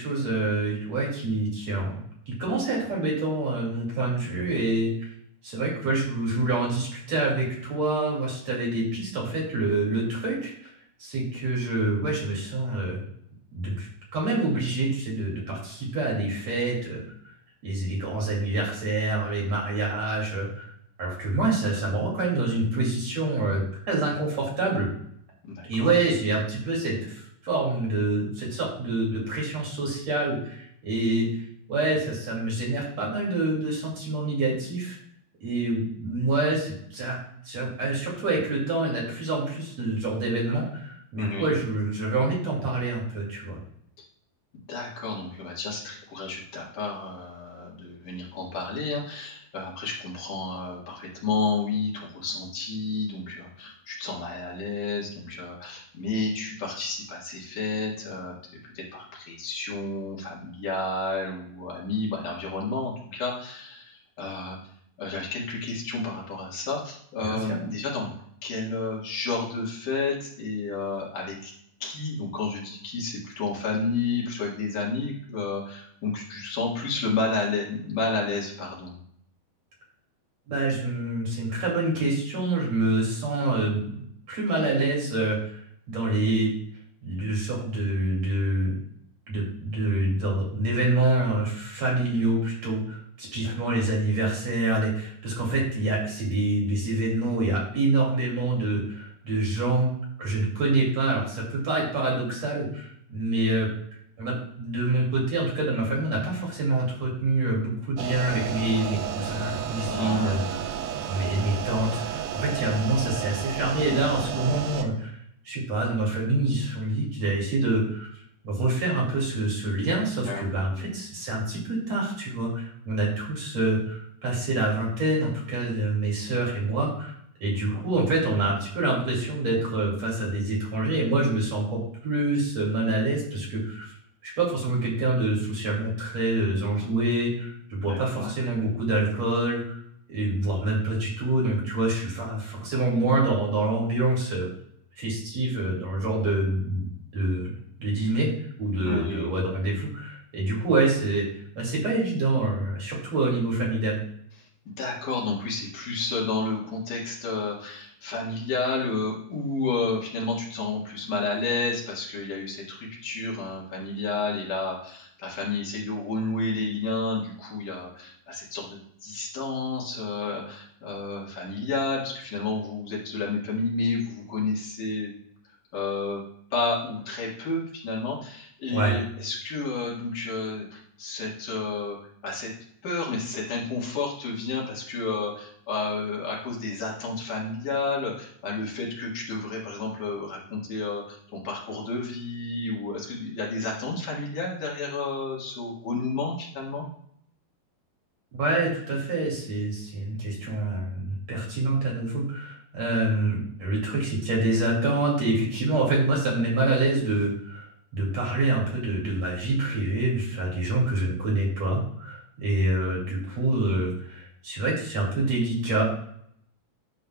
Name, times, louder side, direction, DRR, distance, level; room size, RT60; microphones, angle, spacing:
voice 1, 0.0-5.1 5.4-10.7 11.0-13.0 13.5-13.9 14.1-17.0 17.6-20.7 21.0-24.9 25.6-30.6 30.8-31.3 31.7-35.0 35.4-37.2 37.4-43.6 67.2-67.6 80.5-85.6 85.9-86.5 87.0-88.8 89.3-99.9 100.2-103.7 104.2-110.7 111.1-115.2 115.4-118.1 118.4-127.1 127.4-133.9 134.2-139.8 140.1-144.5 145.0-146.9 147.1-147.5 147.8-148.3 148.6-151.3 151.5-154.0 178.7-178.9 198.3-215.8, right 2 dB, 50° right, -4 dB, 3.4 m, -26 dB
voice 2, 25.4-25.9 41.2-41.5 44.7-58.3 58.6-64.6 65.0-68.1 68.4-71.5 71.8-79.0 93.4-93.5 109.9-110.5 120.3-120.9 137.8-138.3 148.8-149.3 154.7-175.1 175.7-176.2 176.5-182.0 182.2-182.5 182.8-196.9, left 3 dB, 65° left, -3 dB, 3.1 m, -31 dB
sound 1, 108.0-114.8, right 9 dB, 90° right, 2.5 m, -32 dB
10.5 x 7.0 x 2.3 m, 0.67 s
omnidirectional pair, 4.2 m